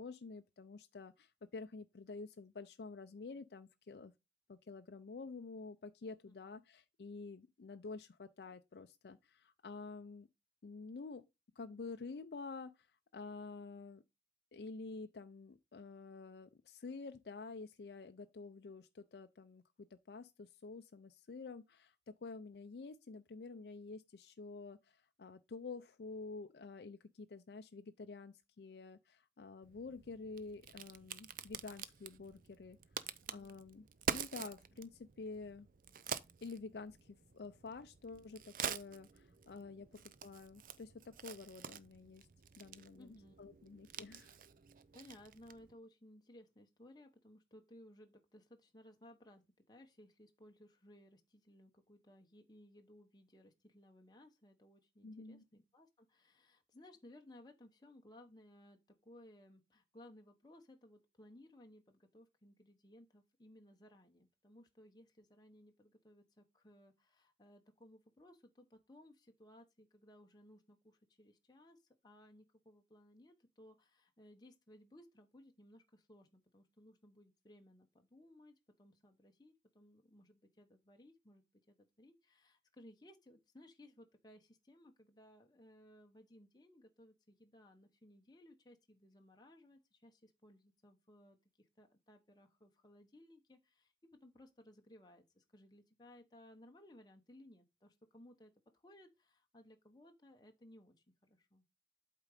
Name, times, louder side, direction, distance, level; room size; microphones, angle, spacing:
voice 1, 0.0-4.1 4.5-10.3 10.6-11.3 11.6-14.0 14.5-21.9 22.2-35.7 36.4-42.3 42.6-44.4 55.0-55.4, left 4 dB, 70° left, 0.4 m, -49 dB
voice 2, 6.3-6.6 33.2-33.6 39.8-40.1 43.0-43.4 44.9-93.9 94.2-100.9 101.2-101.6, left 1 dB, 25° left, 0.9 m, -61 dB
Crack, 29.6-45.7, right 7 dB, 50° right, 0.5 m, -47 dB
8.3 x 3.8 x 4.9 m
head